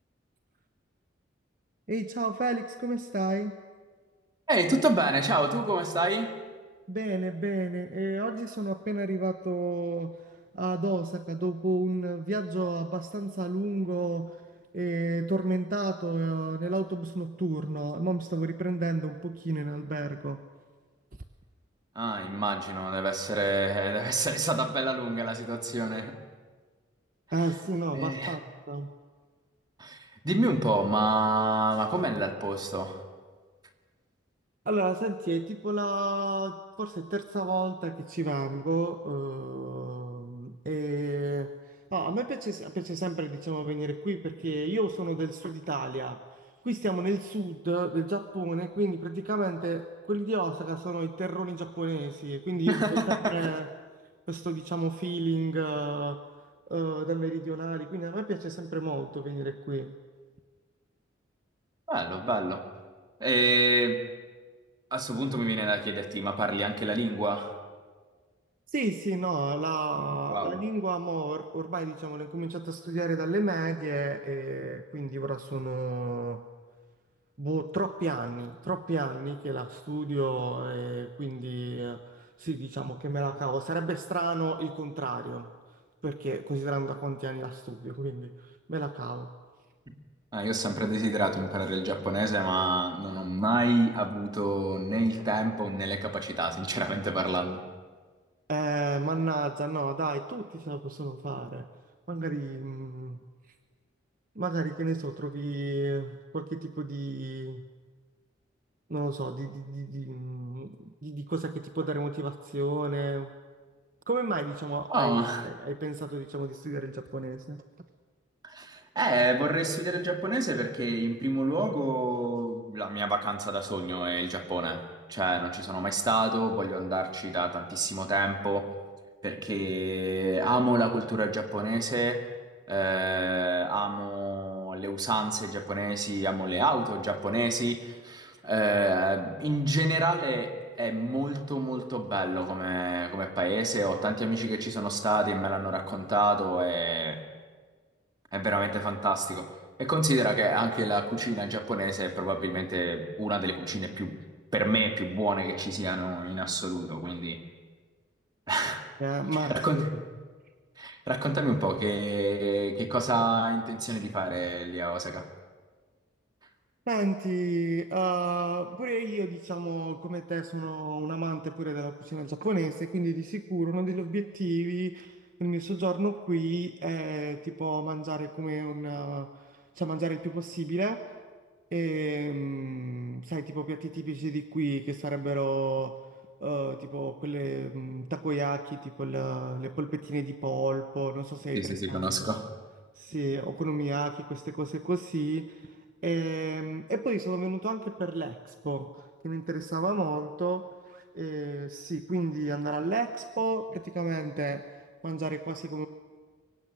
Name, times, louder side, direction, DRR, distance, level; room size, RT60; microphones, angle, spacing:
voice 1, 1.9-3.6 6.9-10.2 10.5-14.4 14.7-20.4 27.3-28.4 28.7-28.9 34.7-46.2 46.6-53.7 54.3-56.2 56.7-59.9 68.7-76.4 77.4-85.5 86.0-89.3 98.5-101.7 102.1-103.2 104.4-107.6 108.9-110.8 111.0-113.3 114.1-117.6 159.0-159.8 166.9-181.0 181.7-185.9 186.4-192.3 193.0-195.8 196.0-204.6 205.0-205.9, right 2 dB, 45° right, 8 dB, 1.0 m, -31 dB
voice 2, 4.5-6.3 22.0-26.1 27.9-28.4 29.8-33.0 52.7-53.5 61.9-62.6 63.2-64.0 64.9-67.5 70.3-70.5 89.9-90.0 90.3-97.6 114.9-115.5 118.4-124.8 125.1-128.7 129.2-132.2 132.7-140.5 140.8-147.2 148.3-149.5 149.8-154.2 154.5-157.4 158.5-158.8 159.4-159.9 160.8-165.2 191.5-192.4, right 2 dB, 20° right, 5 dB, 2.2 m, -28 dB
24.5 x 23.0 x 9.8 m, 1.5 s
head